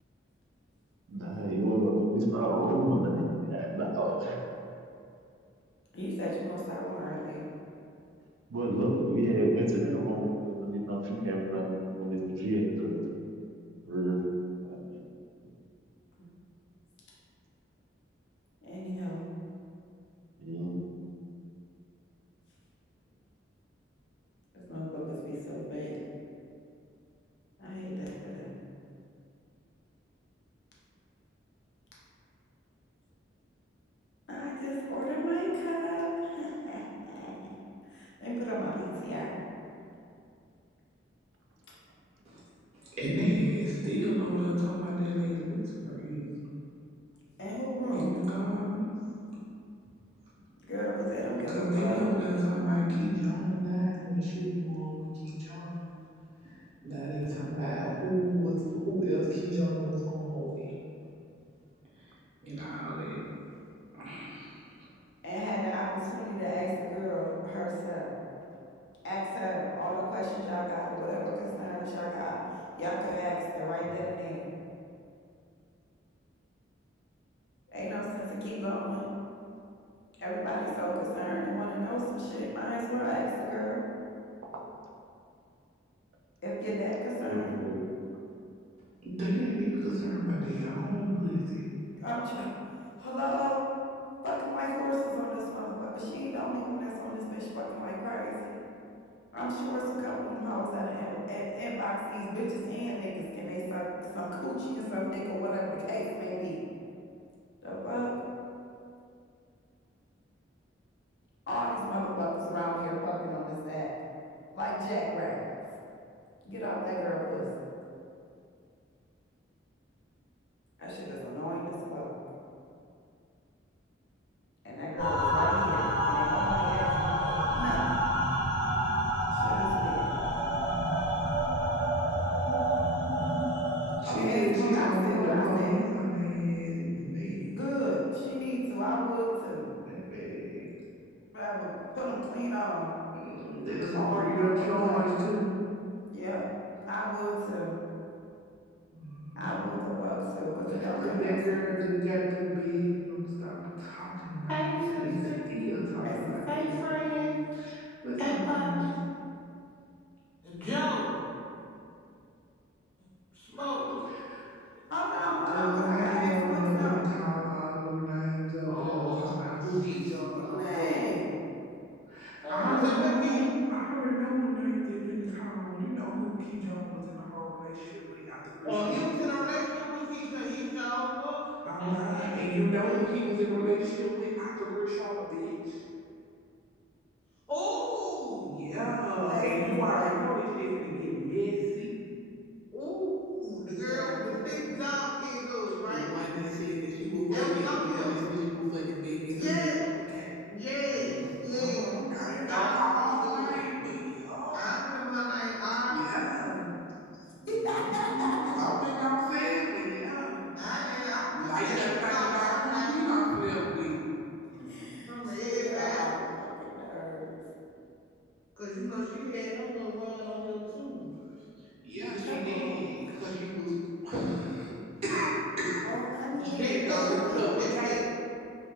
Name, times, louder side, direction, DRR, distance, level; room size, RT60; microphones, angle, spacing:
voice 1, 1.1-4.4 8.5-11.7 11.9-13.1 13.8-14.2 14.6-15.0 20.4-20.7 87.2-87.8, right 1 dB, 90° right, -1 dB, 0.4 m, -29 dB
voice 2, 5.9-7.5 16.2-16.3 18.6-19.2 24.5-26.0 27.6-28.5 34.3-37.6 37.9-39.4 47.4-48.1 50.7-52.0 65.2-68.1 69.0-72.4 72.7-74.5 77.7-79.1 80.2-83.8 86.4-87.6 92.0-92.5 93.0-93.6 94.2-98.5 99.3-106.6 107.6-108.1 111.5-113.9 114.5-115.4 116.4-117.5 120.8-122.1 124.6-128.0 129.3-130.1 134.0-135.7 137.5-139.7 141.3-142.9 143.9-145.0 146.1-146.4 146.9-147.8 149.4-151.7 156.0-156.4 164.9-167.0 170.3-171.3 189.3-190.3 193.8-194.8 207.2-208.6 214.6-217.3 222.1-222.8 225.8-227.5, equal, 60° left, -5 dB, 0.5 m, -33 dB
voice 3, 42.9-46.3 47.8-48.9 51.5-55.9 56.4-60.7 62.0-62.1 62.4-63.2 64.0-64.7 89.0-91.7 134.0-137.6 139.8-140.6 143.1-145.5 148.9-149.8 151.0-157.1 157.6-158.9 164.3-164.4 165.5-171.0 172.1-173.4 173.7-179.0 181.6-185.8 188.4-192.0 195.9-200.4 200.9-204.6 205.9-206.8 207.6-210.6 211.3-214.0 214.5-214.9 215.2-215.4 221.8-223.8 224.0-224.7 225.0-225.8 226.4-228.0, equal, 35° right, -9 dB, 0.6 m, -32 dB
sound 1, 125.0-134.0, equal, 85° left, 0.9 m, -28 dB
voice 4, 154.5-155.5 156.5-157.8 158.2-159.0 160.4-161.2 163.3-164.1 168.7-170.0 172.4-173.5 178.6-181.5 181.8-183.6 187.5-188.7 192.7-196.1 197.3-198.2 199.3-199.9 200.4-203.6 204.5-206.1 210.6-213.0 215.1-216.0 218.6-221.1 225.5-225.8 226.4-228.0, equal, 10° left, -10 dB, 0.6 m, -34 dB
2.2 x 2.1 x 2.9 m, 2.4 s
head